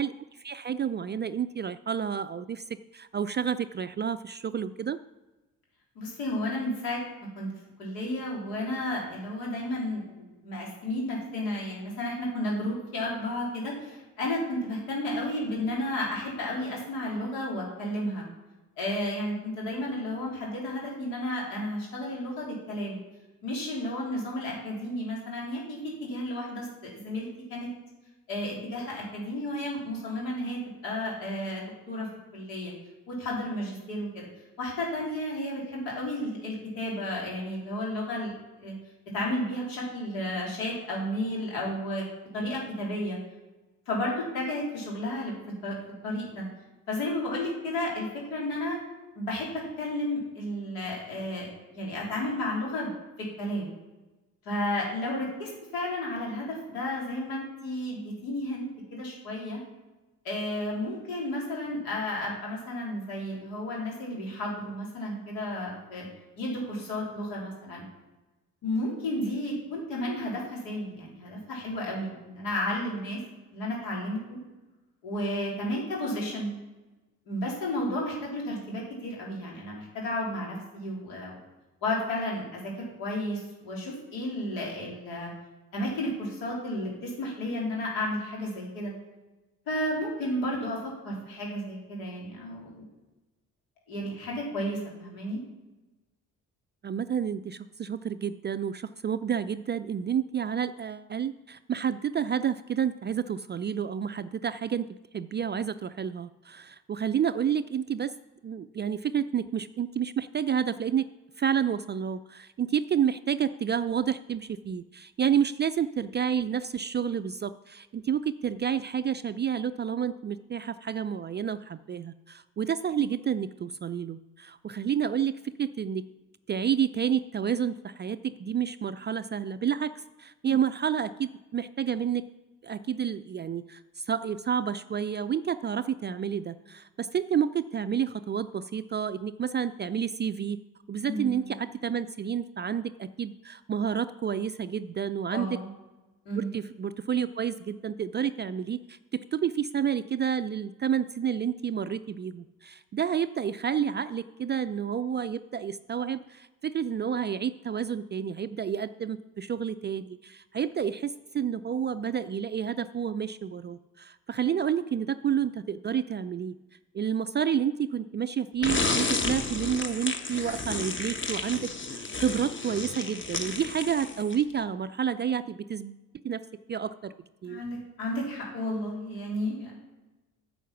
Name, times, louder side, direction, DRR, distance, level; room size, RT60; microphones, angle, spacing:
voice 1, 0.0-2.6 2.9-5.0 96.8-104.9 105.1-108.1 108.4-111.0 111.4-126.1 126.5-129.9 130.2-132.3 132.6-140.6 140.9-145.6 146.4-166.6 166.9-176.4 176.7-177.1 177.4-177.6, right 8 dB, 25° right, 13 dB, 0.3 m, -30 dB
voice 2, 6.0-7.0 7.4-7.5 7.8-18.2 18.8-23.0 23.4-27.7 28.3-32.1 32.3-32.7 33.1-34.3 34.6-38.3 38.6-38.7 39.1-42.1 42.3-43.2 43.9-45.3 45.6-45.8 46.0-46.4 46.9-48.8 49.2-52.9 53.2-53.7 54.4-59.6 60.2-66.1 66.4-67.9 68.6-73.2 73.5-74.4 75.0-76.5 77.3-81.4 81.8-85.3 85.7-88.9 89.7-92.8 93.9-95.4 130.4-130.6 141.0-141.6 145.3-145.7 146.3-146.5 177.4-179.7, left 1 dB, 75° left, -3 dB, 3.4 m, -32 dB
sound 1, 168.6-174.5, left 3 dB, 25° left, 1.3 m, -31 dB
9.2 x 6.7 x 5.9 m, 1.1 s
hypercardioid pair, 45°, 43 cm